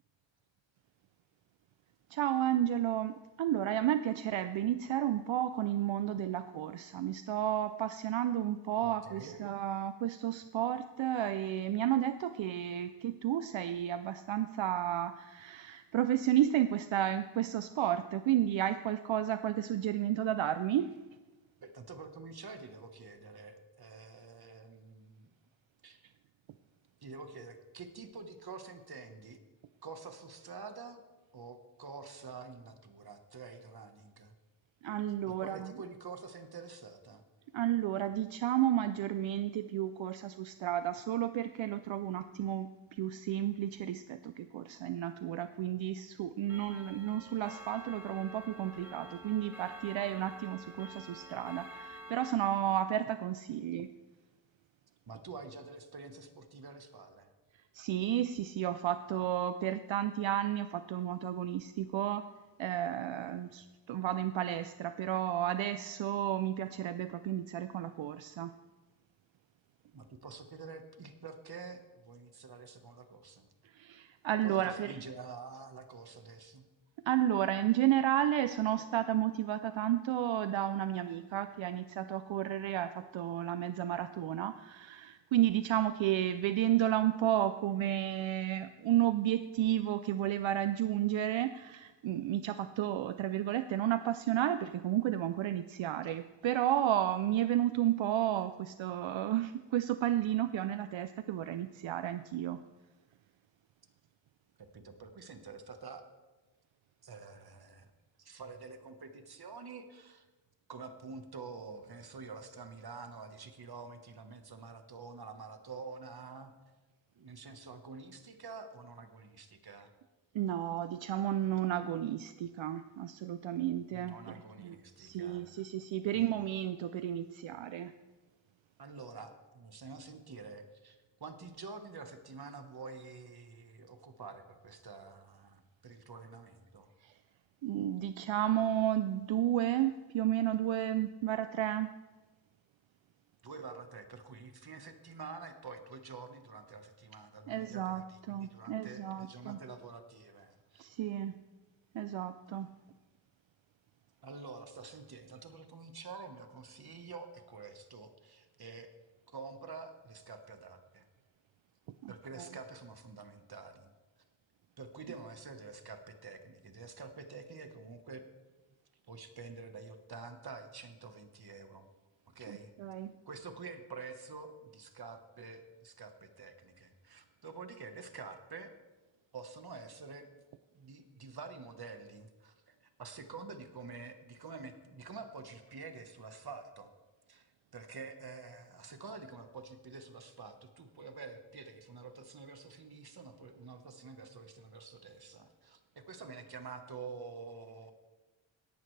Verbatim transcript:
Ciao Angelo, allora a me piacerebbe iniziare un po' con il mondo della corsa, mi sto appassionando un po' a Okay. questa- a questo sport e mi hanno detto che, che tu sei abbastanza professionista in questa- in questo sport, quindi hai qualcosa, qualche suggerimento da darmi? Beh, tanto per cominciare ti devo chiedere, ehm, ti devo chiedere che tipo di corsa intendi? Corsa su strada o corsa in natura, trail running? In Allora, quale tipo di corsa sei interessata? Allora, diciamo maggiormente più corsa su strada, solo perché lo trovo un attimo più semplice rispetto che corsa in natura, quindi su- non, non sull'asfalto lo trovo un po' più complicato, quindi partirei un attimo su corsa su strada, però sono aperta a consigli. Ma tu hai già delle esperienze sportive alle spalle? Sì, sì, sì, ho fatto per tanti anni, ho fatto nuoto agonistico, eh, st- vado in palestra, però adesso mi piacerebbe proprio iniziare con la corsa. Ma ti posso chiedere il perché vuoi iniziare adesso con la corsa? Cosa ti Allora, per... spinge a- alla corsa adesso? Allora, in generale sono stata motivata tanto da una mia amica che ha iniziato a correre e ha fatto la mezza maratona, quindi diciamo che vedendola un po' come un obiettivo che voleva raggiungere, m- mi ci ha fatto, tra virgolette, non appassionare perché comunque devo ancora iniziare, però mi è venuto un po' questo, questo pallino che ho nella testa che vorrei iniziare anch'io. Capito? Per cui sei interessata eh, a fare delle competizioni come appunto, che ne so io, la Stramilano, la dieci chilometri, la mezza maratona, la maratona, nel senso agonistica o non agonistica? No, diciamo non agonistica, assolutamente, Non perché agonistica. sì, sì, sì, sì, per il Mm. momento, per iniziare. Allora, stiamo a sentire quanti giorni della settimana vuoi occupare per questa, per il tuo allenamento? Mm, Diciamo due, più o meno due barra tre. due tre, per cui il fine settimana e poi due giorni durante la settimana, dal lunedì al venerdì, quindi Esatto, durante le giornate esatto. lavorative. Sì, esatto. Allora, sta sentendo, tanto per cominciare il mio consiglio è questo, è compra le scarpe adatte, perché Ok. le scarpe sono fondamentali. Per cui devono essere delle scarpe tecniche, delle scarpe tecniche comunque puoi spendere dagli ottanta ai centoventi euro, Ok. ok? Questo qui è il prezzo di scarpe, di scarpe tecniche. Dopodiché le scarpe possono essere di, di vari modelli, a seconda di come, di come met- di come appoggi il piede sull'asfalto. Perché eh, a seconda di come appoggi il piede sull'asfalto, tu puoi avere il piede che fa una rotazione verso sinistra, una, una rotazione verso l'esterno e verso destra. E questo viene chiamato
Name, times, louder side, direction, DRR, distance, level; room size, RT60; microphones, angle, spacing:
voice 1, 2.1-20.9 34.8-35.7 37.5-53.9 57.7-62.2 62.6-68.5 73.8-74.9 77.1-102.6 120.3-124.3 124.6-127.9 137.6-141.9 147.5-148.0 148.3-149.6 150.8-151.3 151.9-152.7 162.0-162.1 172.5-173.1, right 12 dB, 80° right, 11 dB, 0.5 m, -32 dB
voice 2, 8.8-9.4 21.6-25.3 25.8-26.1 27.0-29.4 29.8-31.0 31.3-34.3 35.2-37.2 55.1-57.3 63.4-63.6 69.9-73.5 74.4-76.7 104.6-106.0 107.0-107.9 108.2-110.2 110.7-116.5 117.1-119.9 123.9-125.4 126.1-126.4 128.8-136.9 143.4-150.9 154.2-158.9 159.3-161.1 162.1-163.9 164.8-168.2 169.1-171.9 172.3-172.7 173.3-178.7 179.3-180.4 180.7-186.9 187.3-197.9, right 4 dB, 55° right, 8 dB, 1.3 m, -48 dB
Clock, 46.5-52.3, right 1 dB, 5° right, 2.5 m, -49 dB
17.0 x 11.0 x 3.3 m, 1.2 s
cardioid pair, 65°, 45 cm